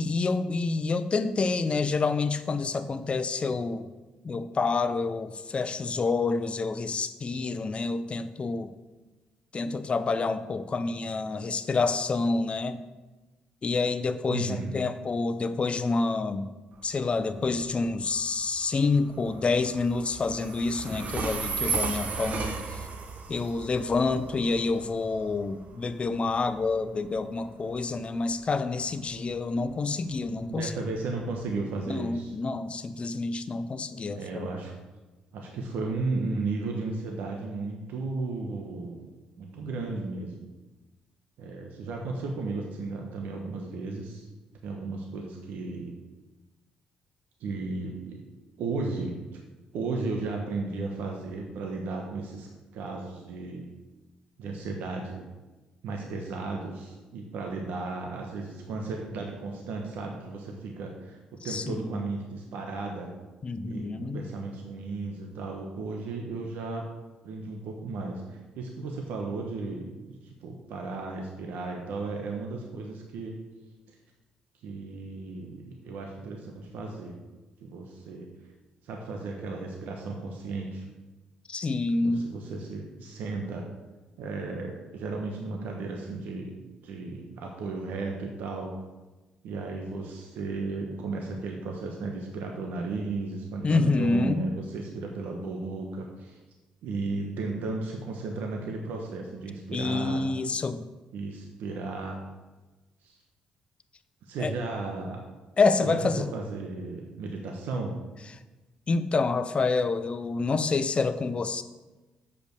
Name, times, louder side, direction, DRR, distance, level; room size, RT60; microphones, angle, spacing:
voice 1, 0.0-3.9 4.2-8.7 9.5-12.8 13.6-16.5 16.8-22.8 23.3-30.7 31.9-34.5 61.4-62.1 63.4-64.2 81.5-82.3 93.6-94.4 99.7-100.9 104.4-104.5 105.6-106.3 108.9-111.6, left 3 dB, 40° left, 11 dB, 0.7 m, -28 dB
voice 2, 14.3-14.7 30.5-32.4 34.1-34.7 35.3-39.1 39.4-40.5 41.4-44.3 44.6-45.9 47.4-48.2 48.6-49.2 49.7-52.5 52.7-53.7 54.4-55.2 55.8-63.1 63.6-66.9 67.2-73.4 74.6-77.2 77.6-78.3 78.8-80.9 82.0-83.7 84.2-86.5 86.8-88.7 89.4-96.4 96.8-100.2 101.1-102.2 103.0-103.2 104.2-105.2 105.8-108.0, right 3 dB, 80° right, 1 dB, 1.1 m, -34 dB
Train, 16.7-31.5, right 5 dB, 55° right, 1.1 m, -37 dB
7.0 x 5.1 x 6.7 m, 1.2 s
supercardioid pair, 65°, 3 cm